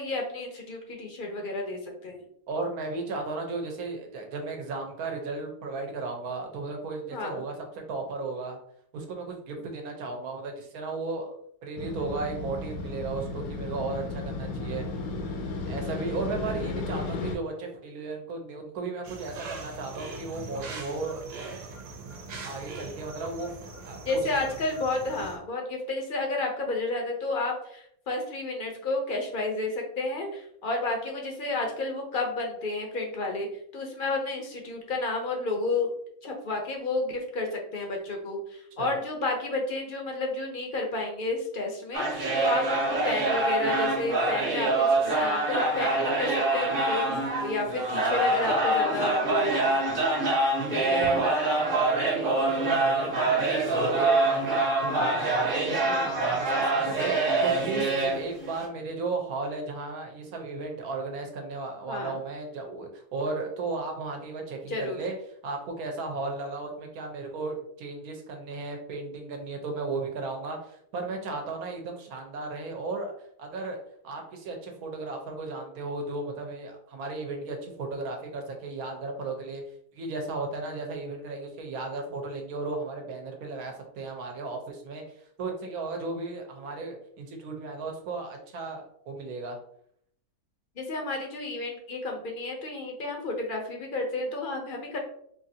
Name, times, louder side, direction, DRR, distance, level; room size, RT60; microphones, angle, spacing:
voice 1, 0.0-2.2 7.1-7.4 24.0-33.5 33.7-35.9 36.2-49.8 50.7-50.9 54.9-55.2 61.8-62.2 64.7-65.0 90.8-95.0, left 2 dB, 50° left, 2 dB, 0.6 m, -31 dB
voice 2, 2.5-8.6 8.9-11.3 11.6-14.8 15.7-21.2 22.4-24.2 38.8-39.0 50.6-65.1 65.4-73.1 73.4-73.8 74.0-79.6 79.9-85.0 85.4-89.6, right 3 dB, 75° right, 3 dB, 1.3 m, -35 dB
Motorcycle, 11.8-17.4, left 3 dB, 75° left, 1.1 m, -34 dB
sound 1, 19.0-25.4, right 3 dB, 90° right, 1.3 m, -41 dB
sound 2, 41.9-58.7, right 2 dB, 40° right, 0.9 m, -25 dB
4.4 x 2.5 x 2.7 m, 0.67 s
omnidirectional pair, 1.6 m